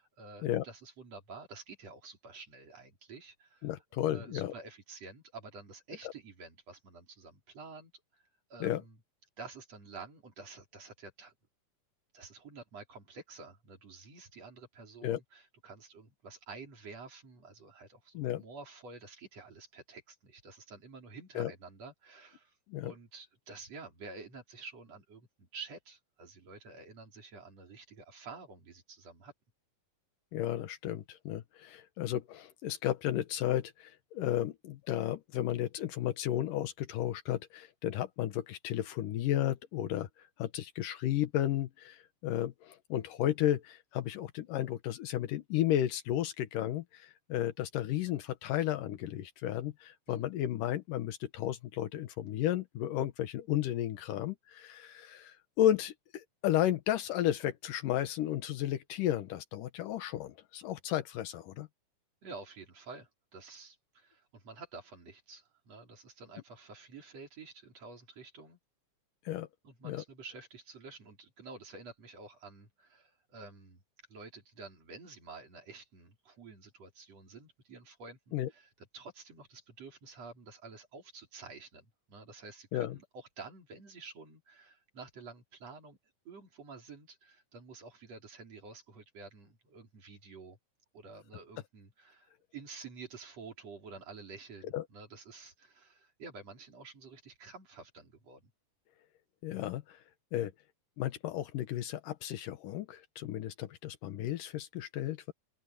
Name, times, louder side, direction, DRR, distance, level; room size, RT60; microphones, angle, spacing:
voice 1, 0.0-3.7 4.1-8.2 8.5-9.0 9.4-11.3 12.1-22.5 22.8-29.3 50.1-50.3 62.2-68.6 69.6-73.8 74.1-86.0 86.2-90.6 90.9-98.5, right 4 dB, 50° right, 5.1 m, -50 dB
voice 2, 3.6-4.5 8.6-8.8 15.0-15.2 18.1-18.4 21.4-21.5 22.7-22.9 30.3-40.1 40.4-61.7 69.3-69.5 69.8-70.0 78.3-78.5 82.7-83.0 94.7-94.8 99.4-100.0 100.3-100.5 101.0-105.3, left 12 dB, 80° left, 2.7 m, -33 dB
open air
omnidirectional pair, 3.7 m